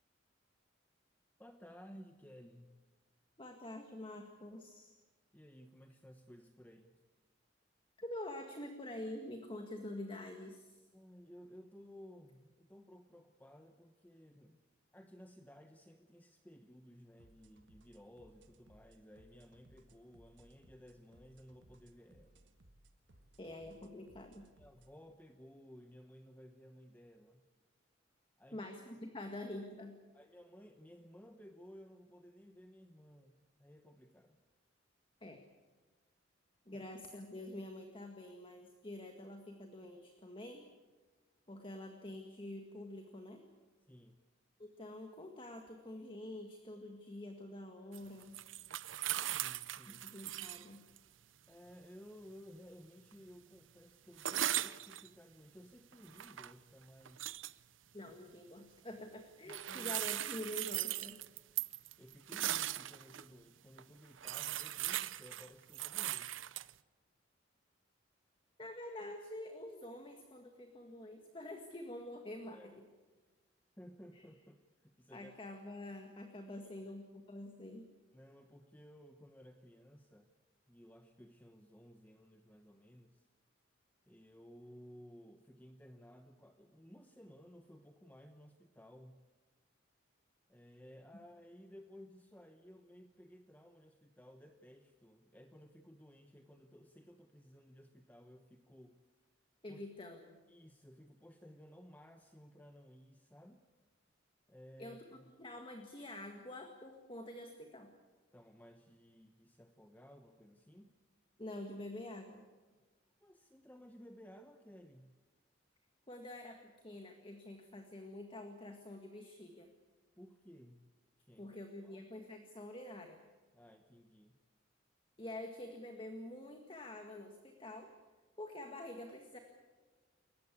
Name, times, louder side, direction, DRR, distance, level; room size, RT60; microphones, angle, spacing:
voice 1, 1.4-2.8 5.3-7.0 10.9-14.6 14.9-22.4 24.6-27.4 28.4-28.7 30.1-34.4 36.7-36.9 43.9-44.2 49.2-50.1 51.5-57.4 59.4-60.0 62.0-66.3 72.5-72.8 73.8-75.5 76.5-76.9 78.1-80.3 80.7-83.3 84.1-89.2 90.5-99.0 99.7-99.8 100.5-103.6 104.5-105.3 108.3-110.9 113.2-115.2 120.2-120.9 121.2-122.0 123.5-124.4, equal, 10° left, 6 dB, 1.0 m, -57 dB
voice 2, 3.4-4.9 8.0-10.8 23.4-24.5 28.5-30.0 35.2-35.4 36.7-40.6 41.5-43.4 44.6-48.4 50.0-50.8 57.9-61.2 68.6-72.8 74.2-74.3 75.1-77.9 99.6-100.4 104.8-105.0 105.4-107.9 111.4-112.4 116.1-119.7 121.4-123.2 125.2-127.9 128.4-129.4, left 1 dB, 25° left, 4 dB, 1.8 m, -47 dB
sound 1, 17.2-24.9, right 1 dB, 70° right, 1.8 m, -65 dB
sound 2, 47.9-50.7 51.0-51.1 54.2-55.1 55.9-56.5 57.1-57.5 59.5-63.2 63.8-63.9 64.2-66.7, right 13 dB, 85° right, 0.7 m, -39 dB
29.0 x 15.5 x 8.5 m, 1.3 s
head